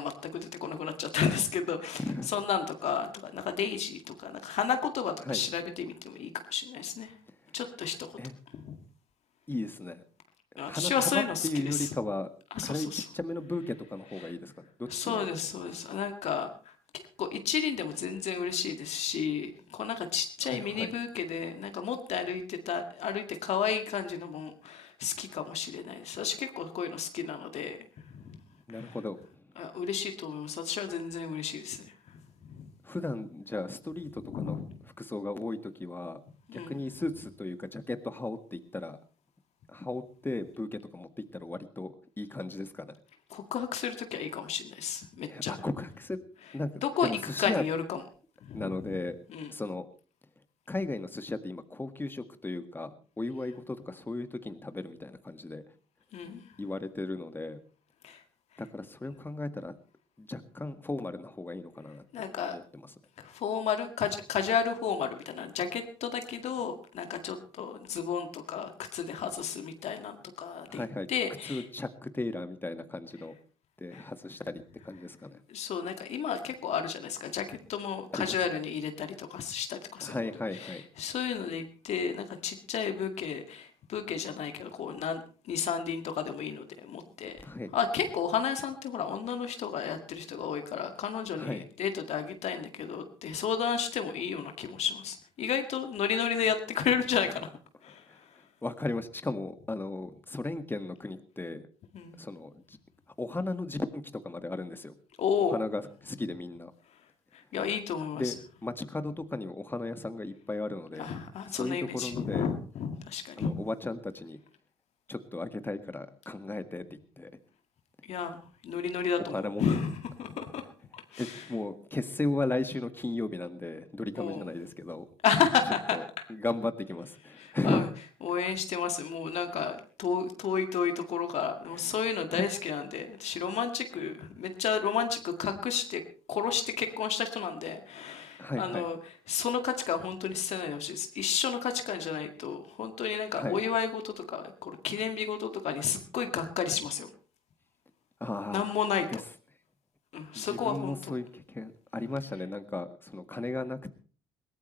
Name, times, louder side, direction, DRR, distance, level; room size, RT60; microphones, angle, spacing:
voice 1, 0.0-7.1 7.5-8.1 8.6-8.8 10.6-11.9 12.5-13.0 14.2-14.3 14.9-27.8 28.1-28.4 28.7-29.0 29.6-32.2 32.5-32.7 34.2-34.8 36.5-36.8 43.3-45.5 46.8-48.0 48.4-48.8 49.3-49.5 56.1-56.5 58.0-58.2 62.1-62.6 63.2-71.6 73.9-74.1 75.5-80.2 80.5-85.2 85.5-87.4 87.7-97.5 97.8-98.0 101.9-102.2 105.2-105.6 107.3-108.3 111.0-113.5 118.0-120.6 120.9-121.5 124.1-124.5 125.2-126.3 127.4-127.9 128.2-136.0 136.3-139.0 139.3-147.1 148.5-149.2 150.1-151.1, left 7 dB, 55° left, 6 dB, 2.0 m, -32 dB
voice 2, 2.0-2.3 5.2-5.4 8.2-8.3 9.5-10.0 10.7-12.3 12.6-15.3 20.5-20.9 28.7-29.2 32.8-34.6 35.0-36.2 36.5-39.0 39.7-43.0 45.3-46.2 46.5-46.7 47.0-47.6 48.5-49.2 49.5-49.8 50.7-55.6 56.6-57.6 58.6-59.7 60.2-62.0 62.5-62.8 70.7-71.1 71.4-73.3 73.8-75.4 78.1-78.4 80.0-80.8 87.4-87.7 91.4-91.6 98.1-98.2 98.6-101.7 102.2-102.8 103.2-104.9 105.5-106.7 108.1-111.1 111.5-112.5 113.4-114.4 115.1-117.3 119.3-119.6 121.2-125.1 125.9-126.0 126.3-127.8 131.7-131.8 132.3-132.4 138.4-138.9 143.4-143.6 148.2-148.6 149.1-149.2 150.4-153.9, left 2 dB, 15° left, 9 dB, 1.8 m, -35 dB
22.0 x 17.0 x 3.2 m, 0.39 s
hypercardioid pair, 55°, 13 cm